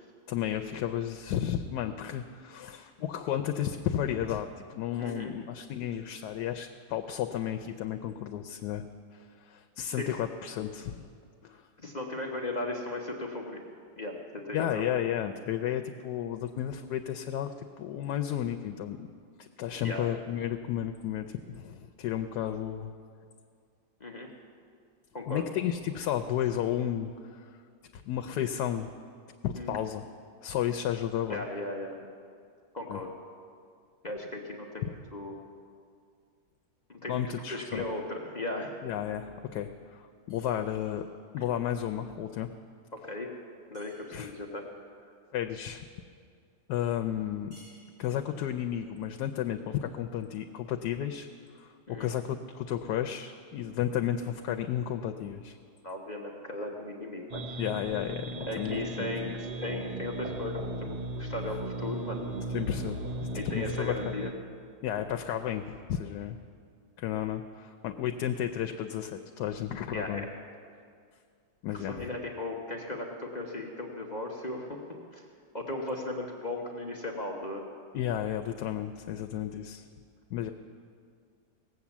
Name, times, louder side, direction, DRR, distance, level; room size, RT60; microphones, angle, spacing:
voice 1, 0.3-8.9 9.1-11.1 11.4-11.6 14.5-17.5 17.8-19.1 19.4-22.9 25.3-27.4 27.9-28.9 29.4-30.0 30.4-31.4 32.9-33.0 37.1-37.8 38.8-41.0 41.3-42.5 44.1-44.3 45.3-45.9 46.7-47.5 48.0-51.3 51.6-55.6 57.6-59.1 62.5-63.0 63.5-64.1 64.8-66.4 67.0-70.3 71.6-72.1 77.9-79.9 80.3-80.5, left 10 dB, 85° left, 6 dB, 1.2 m, -33 dB
voice 2, 5.0-5.3 10.0-10.1 11.8-13.6 14.0-14.8 19.7-20.1 24.0-24.3 25.1-25.5 29.5-29.7 31.3-32.0 32.7-33.1 34.0-35.4 36.9-38.7 43.0-43.3 43.7-44.7 51.9-52.1 55.8-57.6 58.5-62.2 63.4-64.3 69.9-70.3 71.7-75.2 75.5-77.6, left 2 dB, 30° left, -1 dB, 1.0 m, -37 dB
sound 1, 40.3-41.1 43.7-44.5 47.5-48.4, left 1 dB, 70° right, 4.7 m, -60 dB
sound 2, 57.3-64.3, right 2 dB, 40° right, 0.5 m, -36 dB
18.0 x 8.0 x 7.2 m, 2.2 s
omnidirectional pair, 1.7 m